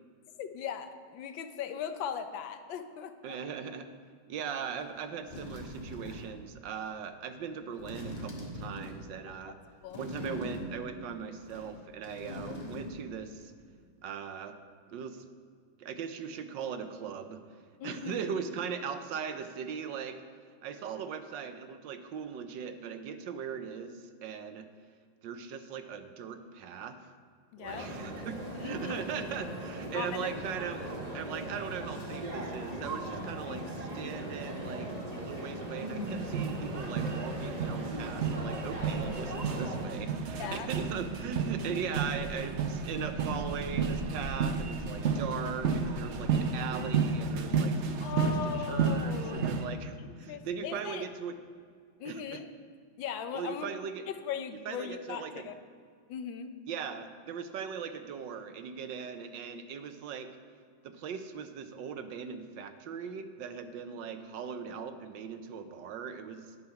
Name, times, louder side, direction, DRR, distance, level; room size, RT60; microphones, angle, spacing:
voice 1, 0.4-3.4 9.3-9.5 9.8-10.1 17.8-18.4 27.5-27.9 28.6-29.0 29.9-30.3 33.2-33.7 40.4-40.7 41.7-41.8 48.0-49.5 50.3-51.0 52.0-52.5 53.0-53.7 54.1-55.5 56.1-56.5, left 8 dB, 80° left, 8 dB, 1.5 m, -39 dB
voice 2, 3.2-3.9 4.3-9.5 10.0-13.5 14.0-14.6 14.9-15.2 15.8-17.4 17.8-20.2 20.6-24.7 25.2-27.0 27.6-33.6 33.9-34.9 35.2-51.4 52.0-52.4 53.3-54.0 54.7-55.5 56.7-60.3 60.8-66.5, right 7 dB, 75° right, 9 dB, 1.4 m, -39 dB
sound 1, 4.8-4.9 5.3-6.4 7.7-9.1 9.9-11.0 11.4-13.1 13.4-13.5, left 1 dB, 25° left, 1.3 m, -42 dB
sound 2, 27.6-39.8, right 1 dB, 20° right, 1.7 m, -39 dB
sound 3, 36.1-49.6, right 5 dB, 55° right, 0.8 m, -32 dB
9.6 x 9.2 x 5.8 m, 2.2 s
omnidirectional pair, 2.1 m